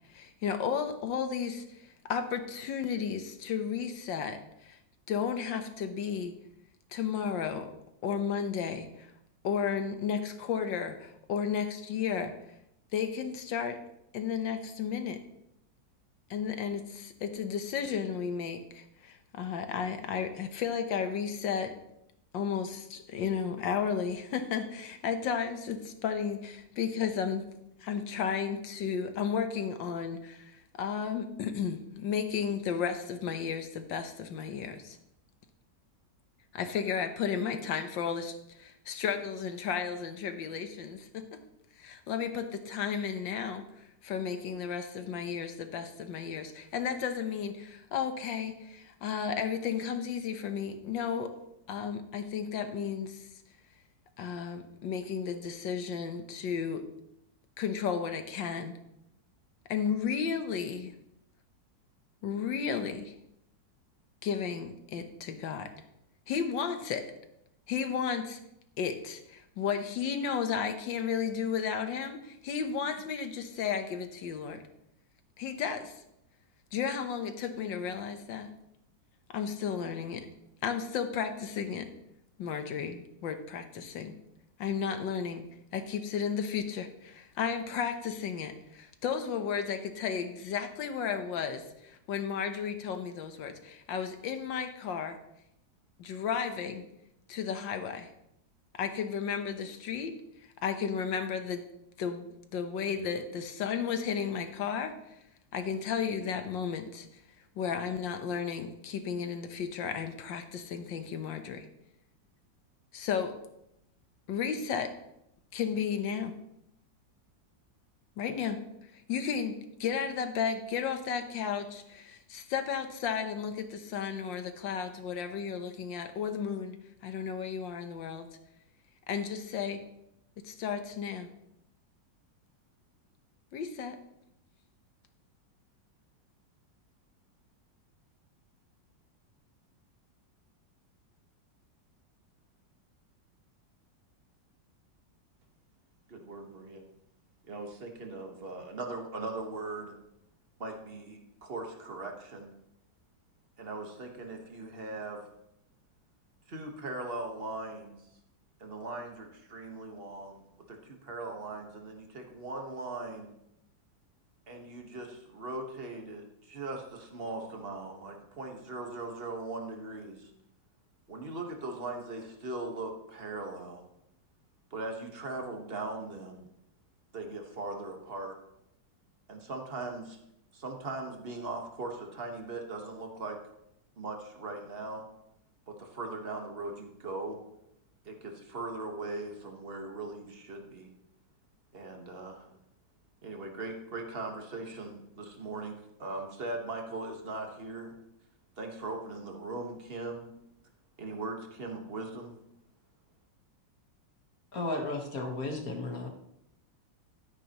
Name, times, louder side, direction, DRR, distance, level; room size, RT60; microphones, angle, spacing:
voice 1, 0.0-4.8 5.1-6.3 6.9-7.7 8.0-9.1 9.4-12.3 12.9-13.8 14.1-15.2 16.3-21.7 22.3-27.4 27.8-35.0 36.5-41.2 41.8-43.6 44.0-51.3 51.7-53.3 54.2-56.8 57.6-58.8 59.7-60.9 62.2-63.1 64.2-65.7 66.3-67.1 67.7-68.4 68.8-74.6 75.4-76.0 76.7-78.5 79.3-80.3 80.6-81.9 82.4-84.1 84.6-85.4 85.7-95.2 96.0-96.8 97.3-98.1 98.8-100.1 100.6-101.6 102.0-104.9 105.5-107.1 107.6-111.7 112.9-113.3 114.3-114.9 115.5-116.3 118.2-118.6 119.1-119.5 119.8-126.8 127.0-128.3 129.1-129.8 130.4-131.3 133.5-134.0, left 7 dB, 80° left, 8 dB, 1.7 m, -33 dB
voice 2, 146.1-146.8 147.5-150.0 150.6-152.5 153.6-155.2 156.5-158.1 158.6-163.3 164.5-170.3 171.1-173.8 174.7-176.5 177.1-178.3 179.3-180.2 180.5-183.4 184.0-185.0 185.7-187.4 188.0-190.9 191.7-192.6 193.2-198.0 198.6-200.3 201.0-202.4, right 2 dB, 35° right, 2 dB, 1.5 m, -39 dB
voice 3, 204.5-206.1, left 2 dB, 50° left, 2 dB, 1.9 m, -34 dB
13.0 x 9.7 x 3.0 m, 0.81 s
omnidirectional pair, 2.0 m